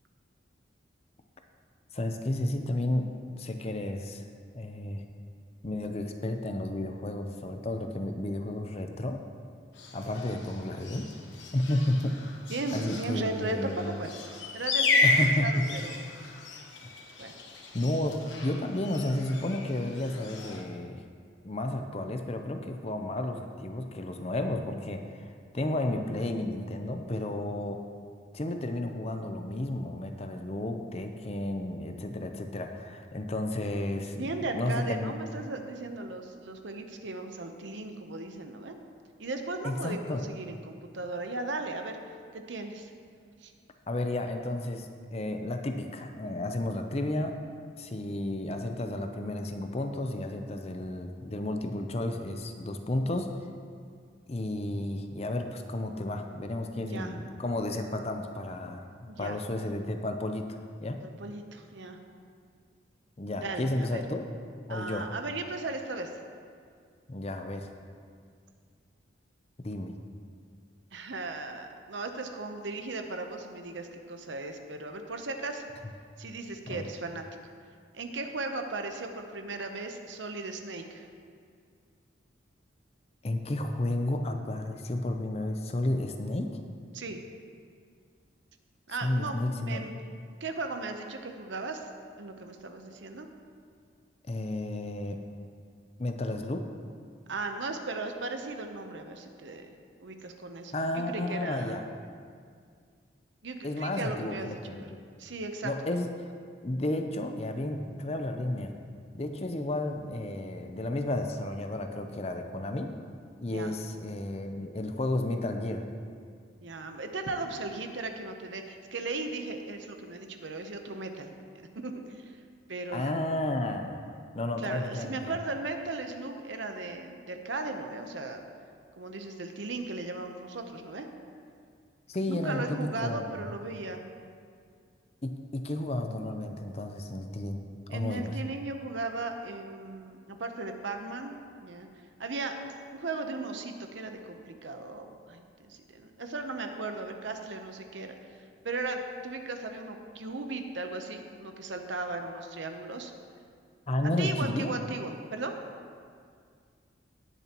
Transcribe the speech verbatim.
¿Sabes qué, Ceci? También sé que eres eh, medio que experta en los videojuegos, sobre todo lo que videojuegos retro, aparte de Tomb Raider. Bien, Así bien retro, que, tampoco juego. Radio sí he jugado, pero bueno. no, yo también, o sea, se supone que debería saber de más actuales, pero creo que juego más los antiguos que los nuevos, porque tengo ahí mi Play, mi Nintendo, pero siempre termino jugando lo mismo, Metal Slug, Tekken, etcétera, etcétera. Entonces, Bien de no sé arcade, ¿no? Me también. estás diciendo los, los jueguitos que íbamos al tilín, como dicen, ¿no ve? Y después no pude Exacto. conseguir en computadora. Ya, dale, a ver, ¿qué tienes? A ver, ya, entonces, eh, la típica. Eh, hacemos la trivia. Si aceptas a la primera en cinco puntos, si aceptas del, del multiple choice es dos puntos. Y, y a ver, pues, cómo te va. Veremos quién es Ya, el, cómo desempatamos para, para los ya, U S D T, para el pollito, el ¿ya? pollito, ya. Ya, ¿quieres Dale, a ver. empezar tú o yo? Ah, a ver, yo empezar esta vez. Ya, a ver, dime. Ah, no, esta es como dirigida para vos y me digas qué cosa es, pero a ver, por si acaso, si dices A que eres ver. fanático. ¿En qué juego apareció por primera vez Solid Snake? ¿En qué juego apareció por primera vez Solid Snake? Sí. Ah, Solid Snake no, se me... me... ¿Qué juego me has dicho que jugabas? En lo que me estabas diciendo. Eh, Metal Slug. Ah, no, es, pero es parecido el nombre, a ver si te ubicas con eso. Yo creí que Ah, ya. era... Yo Es creí que más era lo que me antiguo habías dicho, pero... que... Sí, No, exacto. es... De hecho, ya bien, te voy a hablar bien, mira. De hecho, es igual eh, de la misma desarrolladora, creo que era de Konami. Y Ya. es... eh, el juego es Metal Gear. Ya, te he dado pues el hint, era que no te dé. Es que leí y dije, es lo que me he dicho, pero es de otro metal. Pero, Ah, no, no, claro, tranqui, si me tranqui, acuerdo, tranqui. el Metal Slug era de, de arcade, ¿no ve? O sea, como dices, del tilín que le llamamos nosotros, ¿no ve? Sí, era Nunca lo el he jugado, pero lo típico. veía. ¿Y, y qué jugabas normalmente entonces en el Team? ¿O En no el ibas? tilín yo jugaba, em, aparte de Pac-Man, ya, había un juego de un osito que era de complicado. Ay, sí, de- eso no me acuerdo, a ver, Castle, no sé qué era. Pero era, tuve que había uno Qubit, algo así, uno que saltaba en unos triángulos. Ah, ¿no era el Antiguo, antiguo, Kirby? antiguo. ¿Perdón?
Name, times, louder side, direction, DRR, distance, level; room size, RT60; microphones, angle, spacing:
voice 1, 1.9-3.1 3.4-4.2 4.5-5.0 5.6-9.2 9.9-11.1 11.5-12.2 12.7-14.0 15.0-15.7 17.7-21.0 21.4-25.3 25.5-27.8 28.3-34.3 34.5-35.1 39.6-40.2 43.9-47.4 47.8-53.3 54.3-58.9 59.2-61.0 63.2-64.2 64.7-65.0 67.1-67.7 69.6-69.9 76.7-76.9 83.2-86.5 89.0-89.8 94.3-95.2 96.0-96.7 100.7-101.9 103.6-105.0 105.6-106.3 106.6-108.7 109.1-112.9 113.4-115.8 122.9-124.0 124.3-125.4 132.1-133.5 135.2-137.6 137.9-138.4 153.9-154.7, left 1 dB, 30° left, 5 dB, 0.6 m, -32 dB
sound 1, 9.7-20.6, left 3 dB, 80° left, 1.1 m, -33 dB
voice 2, 12.5-14.1 14.5-16.1 17.2-17.3 34.2-38.8 39.2-42.0 42.3-42.9 43.4-43.5 56.9-57.1 59.0-59.4 61.0-62.0 63.4-64.0 64.7-66.1 70.9-75.6 76.2-77.2 77.9-81.1 86.9-87.2 88.9-89.9 90.4-91.8 92.2-93.3 97.3-101.8 103.4-104.9 105.2-105.7 113.5-113.7 116.6-121.3 121.7-122.3 122.7-123.1 124.6-128.4 129.0-131.1 132.3-134.0 137.9-141.4 141.6-141.9 142.2-148.4 148.6-153.1 154.0-155.6, right 3 dB, 75° right, 5 dB, 0.8 m, -37 dB
18.0 x 6.9 x 3.0 m, 2.1 s
head